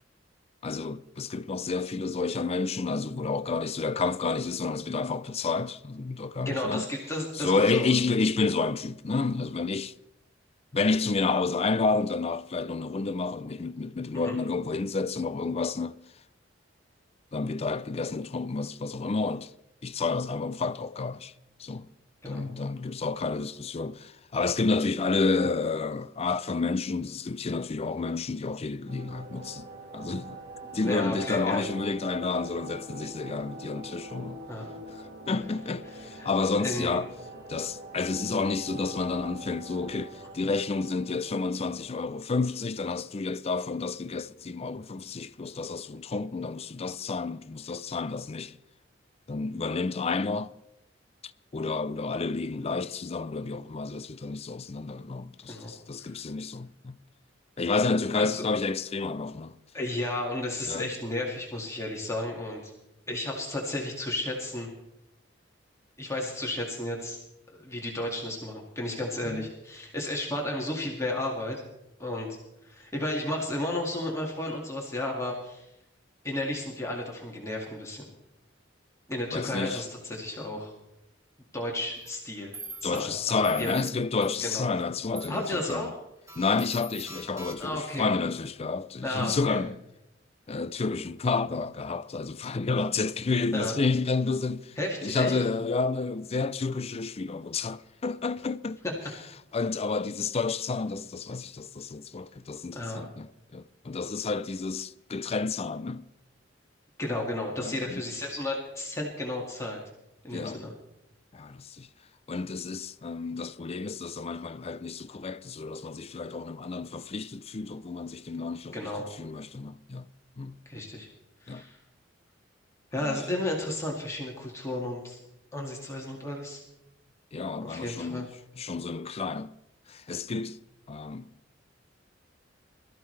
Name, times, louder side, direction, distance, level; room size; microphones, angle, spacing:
voice 1, 0.6-6.9 7.3-9.9 10.7-16.0 17.3-19.5 19.8-21.3 21.6-21.9 22.3-30.4 30.7-34.4 35.0-37.1 37.5-48.6 49.3-50.6 51.5-57.0 57.6-59.6 60.7-60.9 69.2-69.5 79.3-79.8 82.8-85.9 86.4-89.8 90.5-98.8 99.5-106.0 107.6-108.0 110.3-110.6 111.3-111.9 112.3-120.1 120.4-120.6 121.5-121.6 123.0-123.2 127.3-129.5 129.9-130.6 130.9-131.3, left 4 dB, 35° left, 0.5 m, -30 dB
voice 2, 6.4-7.9 14.1-14.4 22.2-22.5 30.8-31.7 34.5-34.7 36.2-36.3 36.6-37.0 55.5-55.7 56.0-56.2 58.2-58.4 59.7-62.7 63.1-64.7 66.0-67.2 67.5-71.6 72.0-72.3 72.7-75.7 76.2-78.1 79.1-80.7 81.5-82.5 82.8-83.7 84.4-84.7 85.3-85.9 87.6-88.1 89.0-89.6 93.5-93.7 94.8-95.4 98.8-98.9 102.7-103.0 107.0-109.8 110.2-110.7 118.7-119.0 120.7-121.1 121.4-121.8 122.9-125.2 125.5-126.6 127.6-128.2, left 1 dB, 15° left, 2.1 m, -33 dB
sound 1, 28.9-42.4, right 2 dB, 60° right, 2.5 m, -44 dB
sound 2, 81.9-82.1 82.5-83.0 83.4-83.9 84.2-84.8 85.2-85.7 86.3-87.8, right 2 dB, 15° right, 2.2 m, -44 dB
21.5 x 14.0 x 3.3 m
head